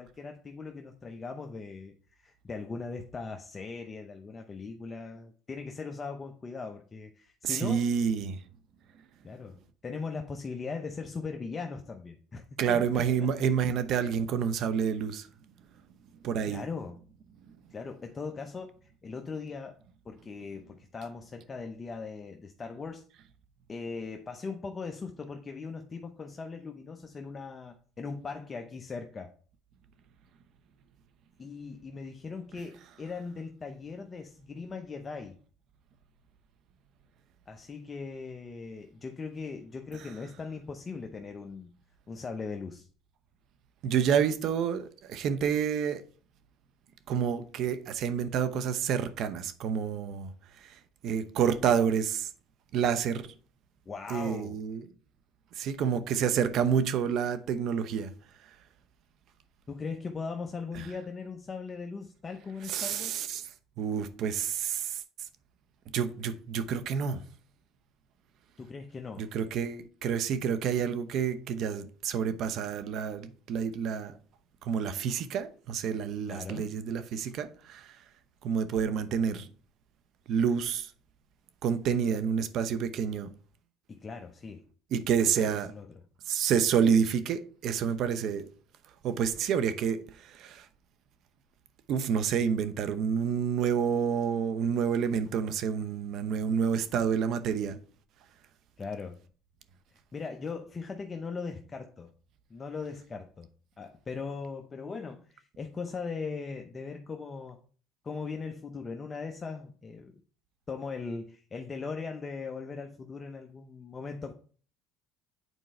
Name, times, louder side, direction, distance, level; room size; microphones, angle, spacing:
voice 1, 0.0-7.9 9.2-13.5 16.5-17.0 17.7-19.8 20.0-23.0 23.7-29.3 31.4-35.4 37.5-41.7 42.1-42.9 53.9-54.6 59.7-63.2 68.6-69.3 76.3-76.7 83.9-84.7 85.2-86.1 98.8-99.2 99.9-102.1 102.5-103.5 103.8-107.6 108.0-110.2 110.7-114.3, left 4 dB, 25° left, 0.7 m, -39 dB
voice 2, 7.4-8.4 12.6-15.2 16.2-16.6 43.8-46.0 47.1-50.3 51.0-52.3 52.7-53.3 54.1-54.8 55.6-58.1 62.7-63.4 63.8-65.0 65.9-67.2 69.2-74.1 74.7-77.9 78.4-79.5 80.3-80.9 81.6-83.3 84.9-85.7 86.3-88.5 89.0-90.0 90.4-90.6 91.9-97.8, right 7 dB, 60° right, 0.9 m, -28 dB
8.2 x 4.5 x 4.3 m
supercardioid pair, 105°, 0 cm